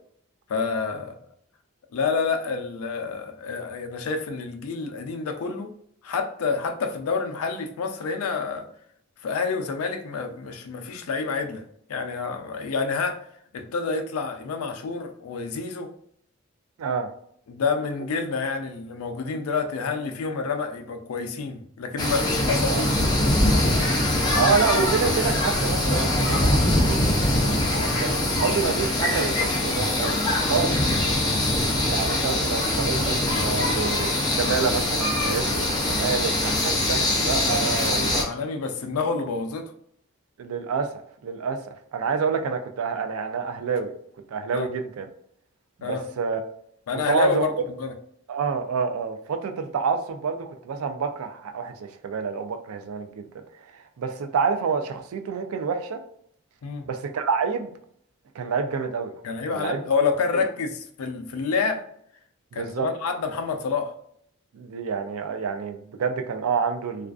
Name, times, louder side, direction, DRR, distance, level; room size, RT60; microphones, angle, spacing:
voice 1, 0.5-1.1 1.9-5.7 6.0-8.7 9.2-11.6 11.9-13.2 13.5-15.9 17.5-22.9 37.5-39.7 44.5-44.7 45.8-46.0 46.9-47.5 47.8-47.9 56.6-56.9 59.2-61.8 62.5-63.9, left 4 dB, 90° left, 6 dB, 0.4 m, -28 dB
voice 2, 16.8-17.1 22.6-22.9 24.3-28.1 28.4-30.1 30.5-30.7 31.9-38.2 40.4-40.9 41.2-41.6 41.9-43.9 44.3-45.1 45.8-46.4 46.9-47.5 48.3-53.3 53.7-56.0 56.9-57.7 58.3-59.1 59.5-59.8 60.3-60.4 62.5-62.9 64.5-67.1, right 5 dB, 85° right, 7 dB, 0.4 m, -28 dB
sound 1, 22.0-38.2, left 1 dB, 20° left, 0.4 m, -23 dB
2.4 x 2.3 x 2.3 m, 0.67 s
head